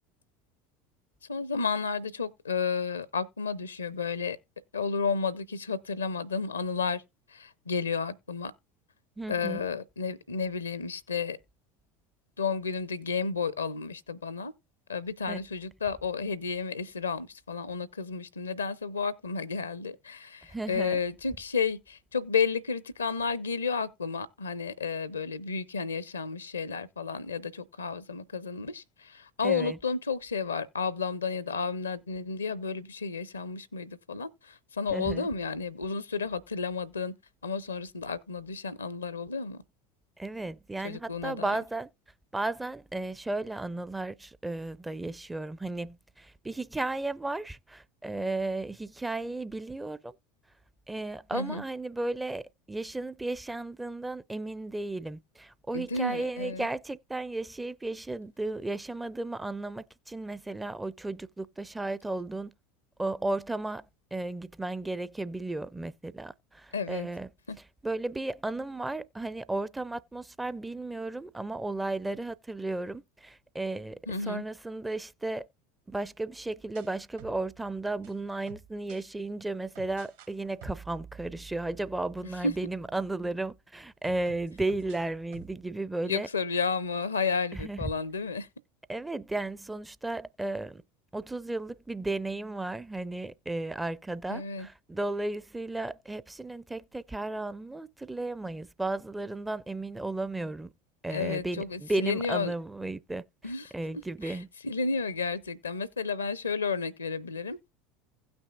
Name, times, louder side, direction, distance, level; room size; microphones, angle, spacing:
voice 1, 1.3-4.4 4.7-7.0 7.3-8.5 9.3-11.4 12.4-14.5 14.9-37.1 37.4-39.6 40.8-41.6 51.3-51.6 55.7-56.7 66.7-67.1 74.1-74.4 82.4-82.5 86.1-88.5 94.3-94.7 101.1-102.5 103.4-103.7 104.2-104.4 104.6-107.7, left 5 dB, 80° left, 0.6 m, -32 dB
voice 2, 9.2-9.7 15.3-15.4 20.5-21.0 29.4-29.8 34.9-35.3 40.2-41.9 42.3-50.1 50.9-62.5 63.0-63.8 64.1-67.3 67.8-75.5 75.9-86.3 87.5-87.9 88.9-90.8 91.1-100.7 101.0-104.5, right 2 dB, 10° right, 0.4 m, -34 dB
sound 1, 76.4-79.0 79.7-80.3 80.6-83.6 84.0-85.7, right 9 dB, 65° right, 1.8 m, -51 dB
16.5 x 6.1 x 2.4 m
figure-of-eight pair, 70°, 0 cm